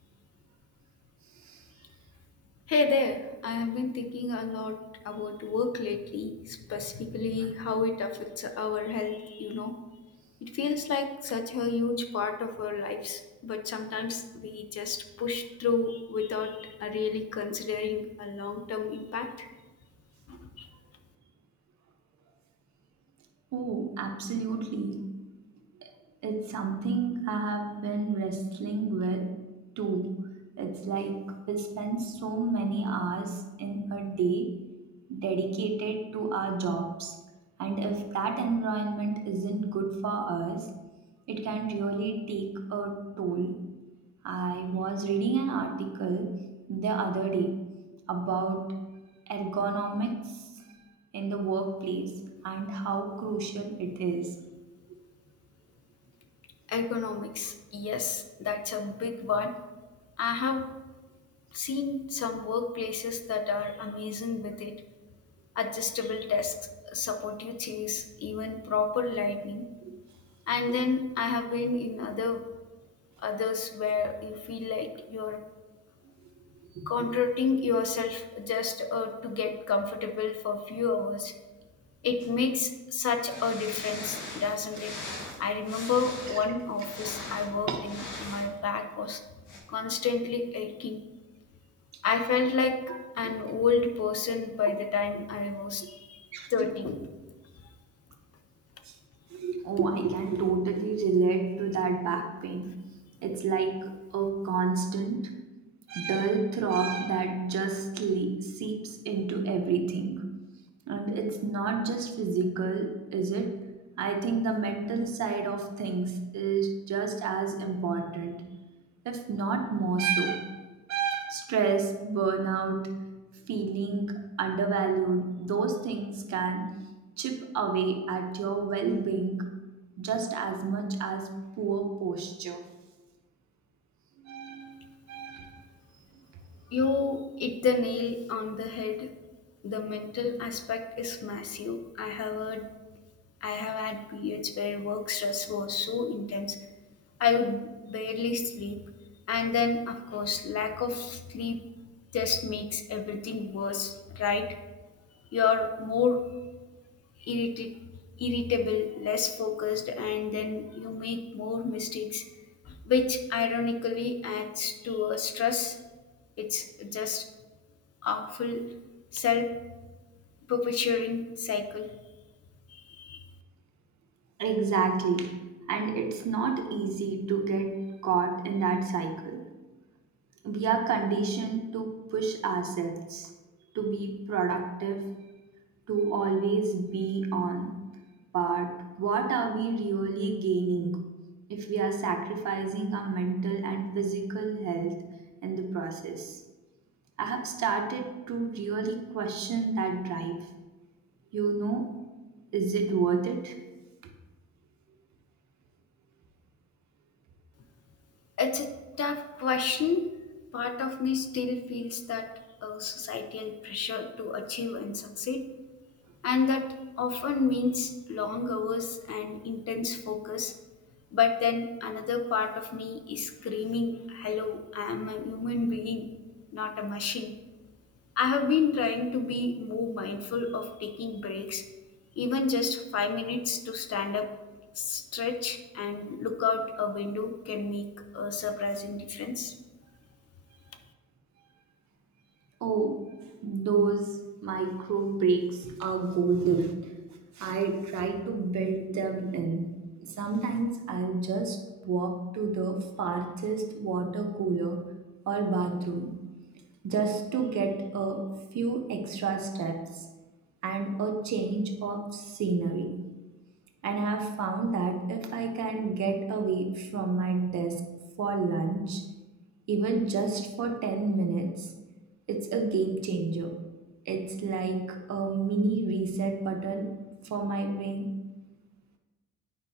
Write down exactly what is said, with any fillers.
Hey there, I have been thinking a lot about work lately, specifically how it affects our health, you know. It feels like such a huge part of our lives, but sometimes we just push through without uh, really considering a long term impact. Oh, absolutely. It's something I have been wrestling with too. It's like we spend so many hours in a day dedicated to our jobs, and if that environment isn't good for us, it can really take a toll. I was reading an article the other day about ergonomics in the workplace and how crucial it is. Ergonomics, yes, that's a big one. I have seen some workplaces that are amazing with it. Adjustable desks, supportive chairs, even proper lighting. And then I have been in other others where you feel like you're contracting yourself just uh, to get comfortable for few hours. It makes such a difference, doesn't it? I remember one office I worked in, my back was constantly aching. I felt like an old person by the time I was thirty. Oh, I can totally relate to that back pain. It's like a constant, dull throb that just le- seeps into everything. And it's not just physical, is it? I think the mental side of things is just as important, if not more so. Stress, burnout, feeling undervalued, those things can chip away at your well being just as much as poor posture. You hit the nail on the head. The mental aspect is massive. I have heard, I have had periods where work stress was so intense I would barely sleep, and then of course lack of sleep just makes everything worse, right? You're more irritate, irritable, less focused, and then you make more mistakes, which ironically adds to a stress. It's just awful self perpetuating cycle. Exactly. And it's not easy to get caught in that cycle. We are conditioned to push ourselves, to be productive, to always be on. But what are we really gaining if we are sacrificing our mental and physical health in the process? I have started to really question that drive. You know, is it worth it? It's a tough question. Part of me still feels that a societal pressure to achieve and succeed, and that often means long hours and intense focus. But then another part of me is screaming, "Hello, I am a human being, not a machine." I have been trying to be more mindful of taking breaks, even just five minutes to stand up, stretch, and look out a window can make a surprising difference. Oh, those micro breaks are golden. I try to build them in. Sometimes I'll just walk to the farthest water cooler or bathroom just to get a few extra steps and a change of scenery. And I have found that if I can get away from my desk for lunch, even just for ten minutes, it's a game changer. It's like a mini reset button for my brain.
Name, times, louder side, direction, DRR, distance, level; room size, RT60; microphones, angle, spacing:
voice 1, 2.7-4.8 5.0-9.7 10.4-19.5 20.3-20.7 56.7-59.5 60.2-60.6 61.5-64.7 65.6-66.5 66.9-69.7 70.5-72.4 73.2-75.4 76.9-81.3 82.0-84.9 85.4-89.2 89.7-91.0 92.0-92.7 93.1-96.2 96.5-97.0 136.7-139.1 139.6-142.7 143.4-146.6 147.2-147.6 147.9-148.8 149.3-151.6 152.1-154.5 155.3-156.2 157.2-157.7 158.2-162.2 162.7-165.8 166.4-167.3 168.0-168.6 169.1-169.5 170.5-171.9 172.7-173.3 208.4-208.7 209.0-210.0 210.5-212.3 212.6-215.4 216.2-216.6 217.0-220.5 221.1-226.1 226.5-227.3 228.2-231.6 232.2-234.3 234.8-237.9 238.1-239.5, left 5 dB, 55° left, 7 dB, 0.7 m, -30 dB
voice 2, 23.5-25.0 26.2-29.3 29.8-30.1 30.6-31.2 31.5-34.5 35.1-37.1 37.6-40.7 41.3-43.5 44.2-46.3 46.7-47.5 48.1-48.7 49.3-50.4 51.1-54.3 69.8-69.9 87.7-87.8 92.9-93.0 96.3-96.5 98.9-99.0 99.3-102.7 103.2-103.8 104.1-105.3 105.9-110.2 110.9-113.5 114.0-118.4 119.0-120.6 120.9-122.9 123.5-126.7 127.2-129.4 130.0-131.3 131.6-132.6 134.2-134.8 135.1-135.6 174.4-175.3 175.7-177.7 178.0-179.4 180.4-183.3 183.7-185.0 185.9-187.7 188.3-188.7 189.0-191.0 191.5-194.9 195.4-196.4 197.2-200.4 201.3-201.9 202.5-203.6 242.6-243.0 243.4-246.7 247.4-249.7 250.0-254.8 255.3-256.1 256.8-258.2 258.5-260.1 260.6-262.9 263.8-267.8 268.2-269.1 269.7-271.7 272.3-273.5 274.1-276.9 277.3-278.1, right 4 dB, 65° right, 4 dB, 1.0 m, -30 dB
sound 1, 82.2-82.3 83.2-88.5 89.5-89.6, left 2 dB, 85° left, 1.4 m, -41 dB
9.1 x 5.4 x 2.8 m, 1.2 s
cardioid pair, 90°, 30 cm